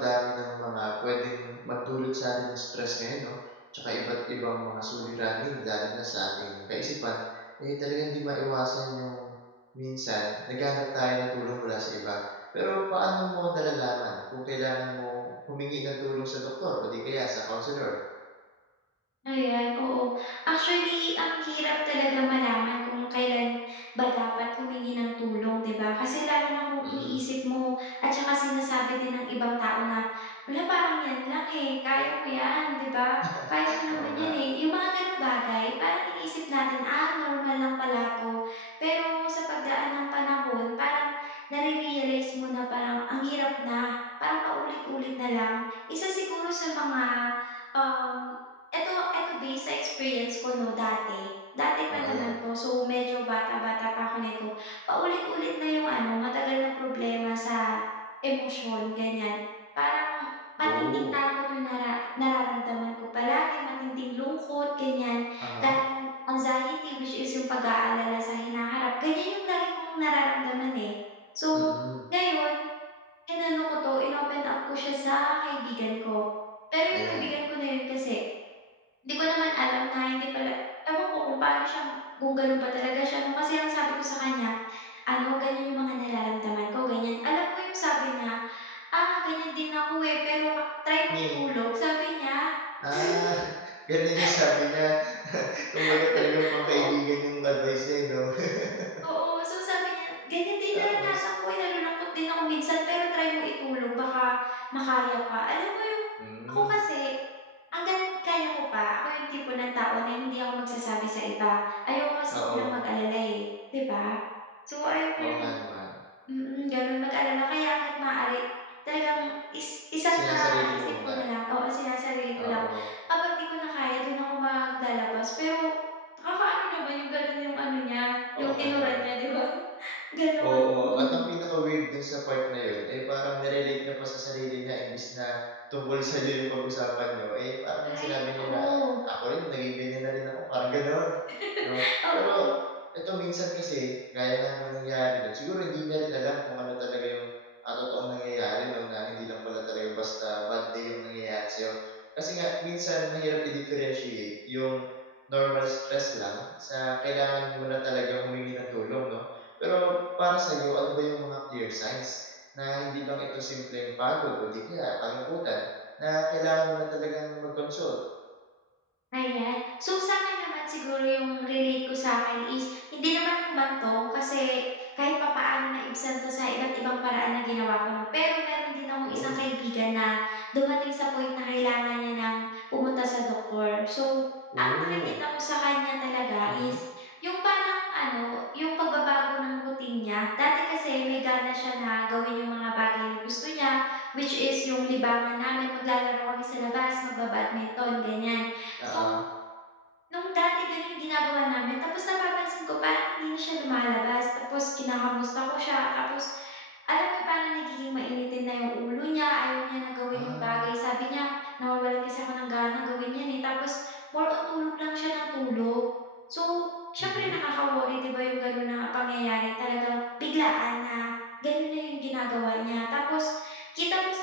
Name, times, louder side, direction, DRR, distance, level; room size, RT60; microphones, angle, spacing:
voice 1, 0.0-3.4 3.7-9.3 9.7-12.2 12.5-17.9 26.8-27.2 33.2-33.3 33.7-34.3 51.9-52.3 60.6-61.1 65.4-65.7 71.5-72.0 76.9-77.2 91.1-91.4 92.8-98.9 100.7-101.2 106.2-106.7 112.3-112.8 115.2-116.0 120.2-121.2 122.4-122.8 128.4-129.0 130.4-141.4 141.6-141.8 142.1-142.5 143.0-147.3 147.6-151.9 152.2-154.8 155.3-162.2 162.5-165.7 166.0-168.0 179.0-179.4 184.5-185.2 186.5-186.8 198.8-199.2 210.1-210.7 217.1-217.3, right 2 dB, 45° right, -5 dB, 0.5 m, -31 dB
voice 2, 19.2-33.2 33.5-48.3 48.8-57.8 58.2-59.4 59.8-60.3 60.6-70.9 71.4-71.7 72.1-72.7 73.3-76.2 76.7-78.2 79.0-80.5 80.9-90.5 90.9-92.5 92.9-93.3 94.2-94.3 95.8-96.0 96.4-97.0 99.0-106.1 106.5-107.1 107.7-108.0 108.2-113.5 113.7-114.2 114.7-115.6 116.3-118.4 118.9-125.7 126.2-131.2 137.8-138.1 138.4-139.0 141.7-142.5 169.1-184.2 184.6-199.2 200.1-215.9 216.3-216.7 216.9-221.1 221.4-224.2, equal, 45° left, -4 dB, 0.5 m, -29 dB
2.4 x 2.1 x 2.5 m, 1.4 s
head